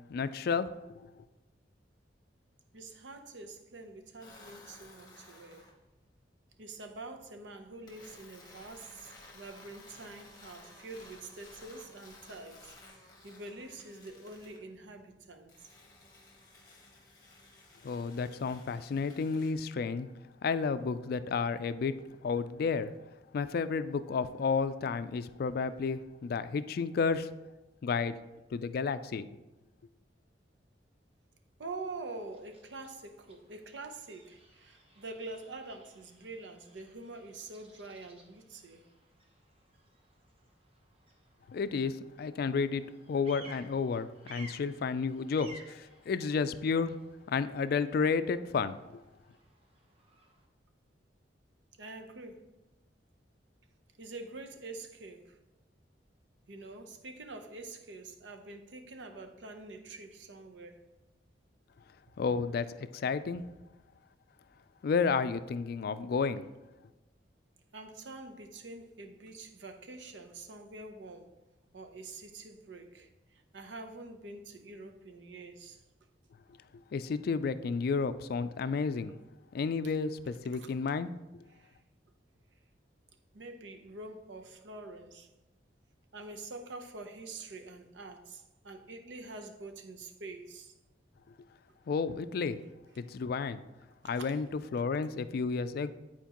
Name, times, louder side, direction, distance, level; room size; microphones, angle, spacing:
voice 1, 0.1-1.1 17.8-20.1 20.4-22.0 22.2-22.9 23.3-27.3 27.8-28.2 28.5-29.3 41.5-46.9 47.3-49.0 62.2-63.4 64.8-66.5 76.9-79.1 79.5-81.4 91.9-92.6 93.0-93.6 94.0-95.9, left 5 dB, 55° left, 0.3 m, -32 dB
voice 2, 2.7-5.6 6.6-15.7 31.6-38.8 51.8-52.5 54.0-55.4 56.5-60.8 63.3-63.4 67.7-71.3 71.7-75.8 79.8-79.9 80.5-80.7 81.5-81.8 83.3-85.3 86.1-90.7 94.2-94.4, right 2 dB, 75° right, 0.7 m, -46 dB
sound 1, 4.2-5.8 7.9-14.6 15.5-19.5, left 2 dB, 20° left, 1.3 m, -55 dB
Bird vocalization bird call bird song, 31.7-50.5, right 1 dB, 30° right, 0.9 m, -58 dB
9.2 x 4.4 x 2.9 m
head